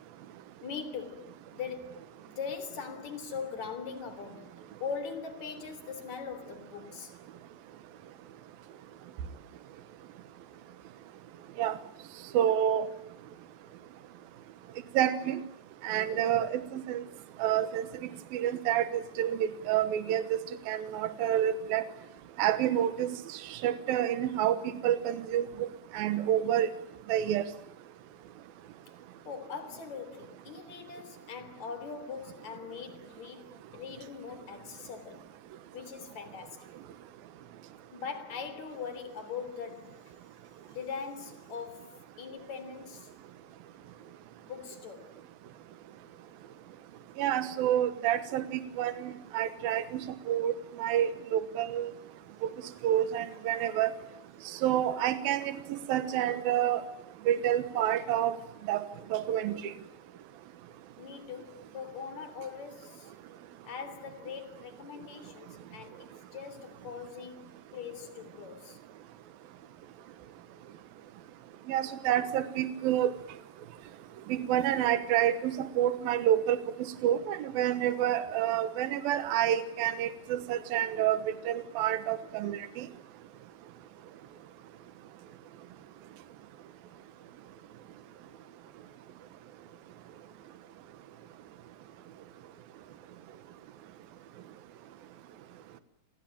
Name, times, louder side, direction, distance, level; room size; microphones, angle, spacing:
voice 1, 0.6-7.2 29.3-35.3 35.7-36.7 37.9-40.1 40.7-43.2 44.4-45.2 61.0-63.1 63.6-68.8, left 6 dB, 50° left, 4.4 m, -41 dB
voice 2, 12.3-12.9 14.9-15.4 15.8-17.0 17.4-17.8 18.3-20.4 20.7-21.8 22.4-24.6 24.8-25.7 25.9-26.7 27.1-27.5 47.2-50.0 50.3-50.5 50.8-51.9 52.8-53.9 54.6-56.8 57.3-58.4 58.7-58.9 59.1-59.5 71.7-73.1 74.3-76.6 77.0-82.9, right 11 dB, 80° right, 3.0 m, -28 dB
28.5 x 21.5 x 8.8 m
omnidirectional pair, 4.2 m